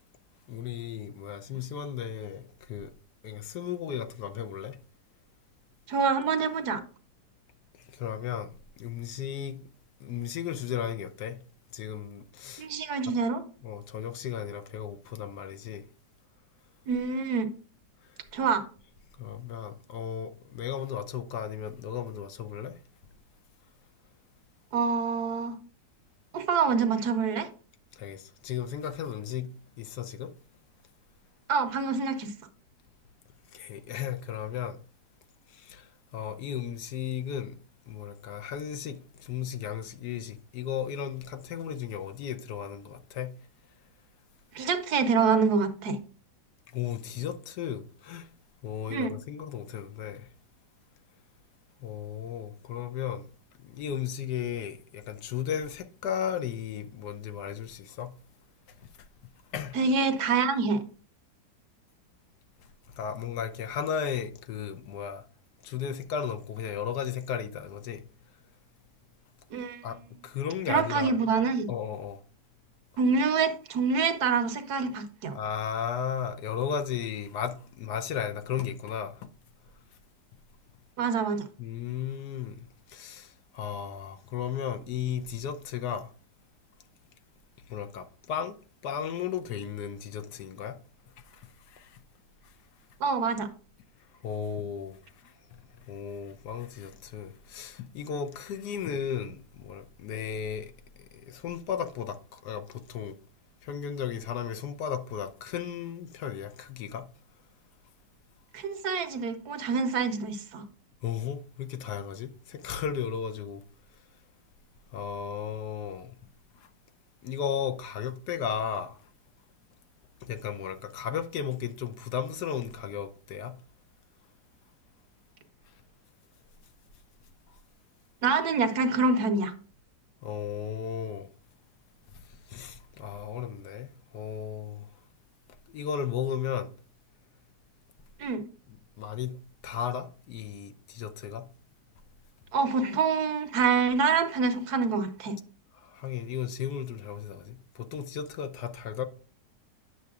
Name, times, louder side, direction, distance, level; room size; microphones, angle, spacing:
voice 1, 0.5-2.9 3.2-4.8 7.9-8.5 8.8-9.6 10.0-11.4 11.7-12.7 13.6-15.8 19.2-22.8 28.0-29.5 29.8-30.3 33.5-34.8 35.5-35.9 36.1-37.6 37.9-43.3 46.7-48.3 48.6-50.3 51.8-53.3 53.6-58.1 59.5-59.8 63.0-65.2 65.6-68.0 69.8-70.0 70.2-71.1 71.7-72.2 75.3-79.3 81.6-86.1 87.7-88.6 88.8-90.8 91.3-91.5 91.7-92.0 94.2-95.0 95.2-95.3 95.9-100.7 101.2-103.2 103.6-107.1 111.0-113.6 114.9-116.1 117.2-119.0 120.2-123.6 130.2-131.3 132.5-134.9 135.7-136.7 139.0-139.4 139.6-141.5 145.8-149.0, left 8 dB, 75° left, 1.2 m, -35 dB
voice 2, 5.9-6.8 12.6-13.4 16.9-17.5 18.3-18.7 24.7-25.5 26.3-27.5 31.5-32.3 44.5-46.0 48.9-49.1 59.7-60.8 69.5-69.9 70.7-71.7 73.0-75.4 81.0-81.5 93.0-93.5 108.5-110.7 128.2-129.5 138.2-138.4 142.5-145.4, right 5 dB, 70° right, 1.2 m, -26 dB
9.3 x 6.6 x 2.3 m
omnidirectional pair, 1.8 m